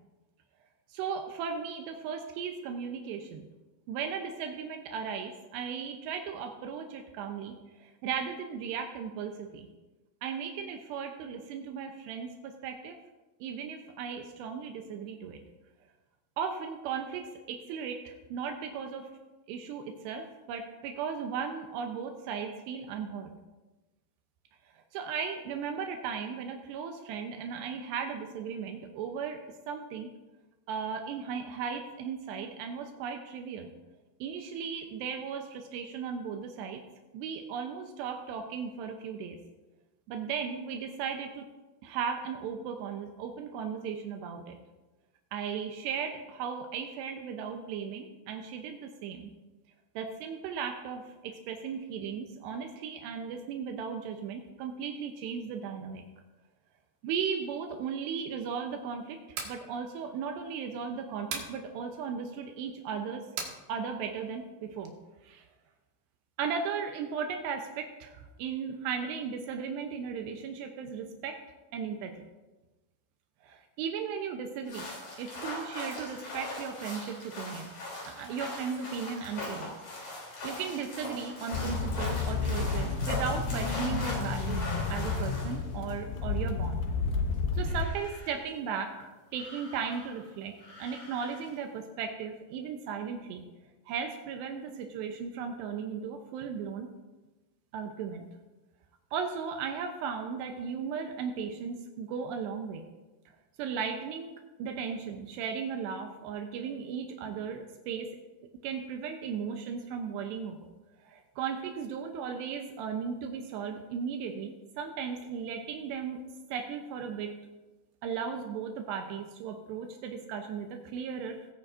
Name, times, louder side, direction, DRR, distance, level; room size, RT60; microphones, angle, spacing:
voice 1, 0.9-3.5 3.9-9.7 10.2-13.0 13.4-15.4 16.4-19.1 19.5-23.3 24.9-29.4 29.7-30.1 30.7-33.7 34.2-36.8 37.1-39.4 40.1-41.5 41.8-44.6 45.3-49.3 50.0-56.0 57.0-63.2 63.7-64.9 65.2-65.4 66.4-71.4 71.7-72.2 73.4-74.9 75.2-77.7 78.1-79.8 80.1-84.6 84.9-86.8 87.5-93.5 93.9-96.9 97.7-98.3 99.1-102.8 103.6-104.3 104.6-108.2 108.6-110.7 111.0-116.2 116.5-117.4 118.0-121.5, right 6 dB, 85° right, 4 dB, 2.9 m, -36 dB
sound 1, 59.1-59.6 61.3-61.6 63.4-63.6, right 5 dB, 65° right, 3.3 m, -36 dB
sound 2, 74.7-85.9 87.3-88.4 89.3-90.2 90.6-91.6, left 2 dB, 45° left, 4.3 m, -40 dB
sound 3, 81.5-87.9, left 4 dB, 80° left, 2.8 m, -31 dB
19.0 x 9.6 x 2.6 m, 1.1 s
omnidirectional pair, 4.9 m